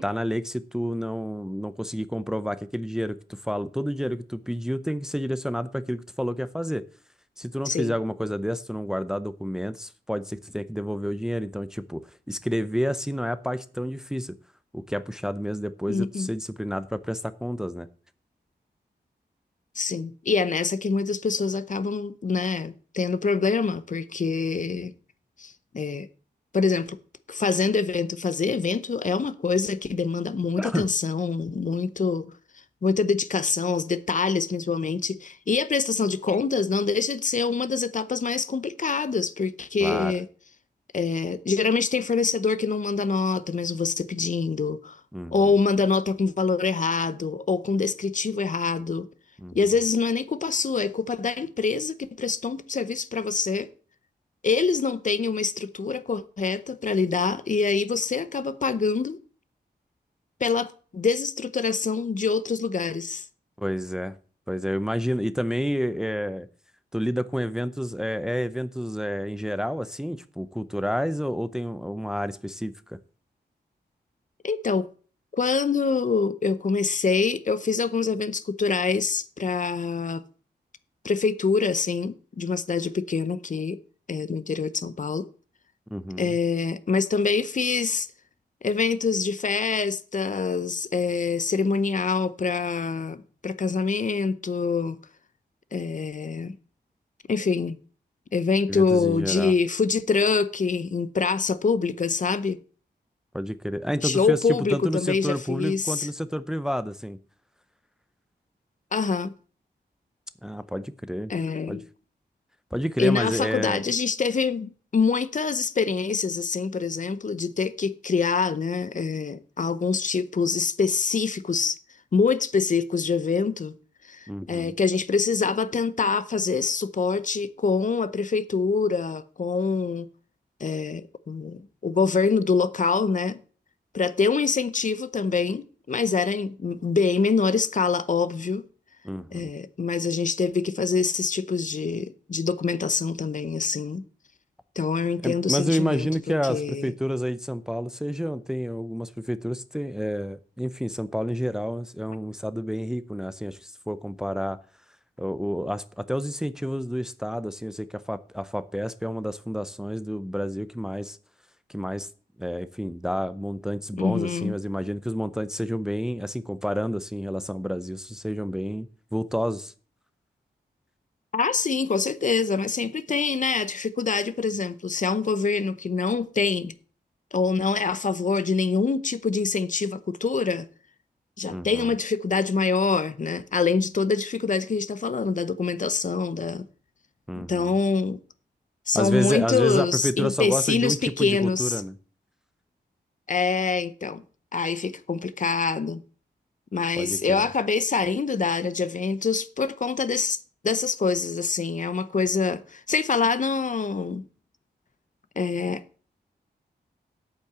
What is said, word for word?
tá na lei que se tu não, não conseguir comprovar que aquele dinheiro que tu fala, todo o dinheiro que tu pediu tem que ser direcionado para aquilo que tu falou que ia fazer. Se tu não fizer Sim. alguma coisa dessa, tu não guardar documentos, pode ser que tu tenha que devolver o dinheiro. Então, tipo, escrever assim não é a parte tão difícil. O que é puxado mesmo depois é tu ser Uhum. disciplinado para prestar contas, né? Sim. E é nessa que muitas pessoas acabam, né, tendo problema, porque, é, por exemplo, fazendo evento, fazer evento é uma coisa que demanda muita atenção, muito, muita dedicação, os detalhes principalmente. E a prestação de contas não deixa de ser uma das etapas mais complicadas, Claro. porque é, geralmente tem fornecedor que não manda nota, mesmo você pedindo, ou Uhum. manda nota com valor errado, ou com descritivo errado. E às Uhum. vezes não é nem culpa sua, é culpa da empresa que prestou um serviço para você. Eles não têm uma estrutura correta para lidar, e aí você acaba pagando pela desestruturação de outros lugares. Pois é, pois é, eu imagino. E também é, tu lida com eventos, é, é eventos é, em geral, assim, tipo, culturais, ou, ou tem uma área específica? Então, quando eu comecei, eu fiz alguns eventos culturais para prefeitura, assim, de uma cidade pequena aqui, é, no interior de São Paulo. Uhum. É, mas também fiz eventos de festas, é, cerimonial para para casamento, é, enfim, Eventos em evento geral. de food truck em praça pública, sabe? Pode crer. Ah, então tu Show fez, tipo, público tanto no também já setor público quanto no fiz. setor privado, assim. Aham. Ah, pode crer. É, Pode, pode crer, E mas na faculdade a é. gente teve muitas experiências, assim, por exemplo, de ter que criar, né, é, alguns tipos específicos, muito específicos de evento, é, Uhum. que a gente precisava tentar fazer esse suporte com a prefeitura, com é, o, o governo do local, né, para ter um incentivo também, mas era em bem menor escala, óbvio. Uhum. É, mas a gente teve que fazer esses tipos de, de documentação também, assim. Então eu É, entendo o mas eu imagino sentimento, que as porque. prefeituras aí de São Paulo sejam, tem algumas prefeituras que tem, é, enfim, São Paulo em geral é um estado bem rico, né? Assim, acho que se for comparar o, o- as- até os incentivos do estado, assim, eu sei que a, Fa- a FAPESP é uma das fundações do Brasil que mais, que mais, é, enfim, dá montantes bons, assim, mas Uhum, imagino que os montantes sejam bem, assim, comparando, assim, em relação ao Brasil, sejam bem vultosos. Ah, sim, com certeza, mas sempre tem, né? A dificuldade, por exemplo, se há um governo que não tem ou não é a favor de nenhum tipo de incentivo à cultura, já tem uma Uhum. dificuldade maior, né? Além de toda a dificuldade que a gente está falando, da documentação, da... Uhum. Então, Às são vezes, às vezes a muitos prefeitura só gosta de um empecilhos tipo de cultura, pequenos. né? É, então, aí fica complicado. Pode Mas eu crer. acabei saindo da área de eventos por conta desse- dessas coisas, assim. É uma coisa. Sem falar no,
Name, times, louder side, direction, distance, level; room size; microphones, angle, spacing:
voice 1, 0.0-6.8 7.4-14.3 14.7-17.9 30.6-30.9 39.8-40.1 45.1-45.5 49.4-49.6 63.6-64.1 64.5-66.5 66.9-73.0 85.9-86.4 98.7-99.5 103.3-107.2 110.4-111.3 111.7-111.8 112.7-113.8 124.3-124.7 139.0-139.5 145.2-154.6 155.2-161.2 161.7-162.1 162.4-169.7 181.5-181.9 187.3-187.8 188.9-191.9 197.0-197.4, equal, 5° right, 0.6 m, -29 dB
voice 2, 7.6-7.9 15.9-16.3 19.8-24.9 25.4-26.1 26.5-27.0 27.3-32.3 32.8-40.3 40.9-45.0 45.3-49.1 49.5-53.7 54.4-59.2 60.4-63.3 74.4-74.9 75.3-80.2 81.0-83.8 84.1-85.3 86.2-88.1 88.6-95.0 95.7-96.6 97.3-97.8 98.3-102.6 104.0-106.1 108.9-109.3 111.3-111.8 113.0-121.8 122.1-123.7 124.0-130.1 130.6-133.4 133.9-138.6 139.3-144.0 144.8-146.1 146.5-146.9 164.0-164.5 171.3-176.7 177.3-180.7 181.4-186.7 187.4-188.2 188.9-191.8 193.3-194.2 194.5-196.0 196.7-200.4 200.6-204.2 205.4-205.8, left 5 dB, 45° left, 0.7 m, -25 dB
8.5 x 5.6 x 7.9 m
wide cardioid pair, 95°, 18 cm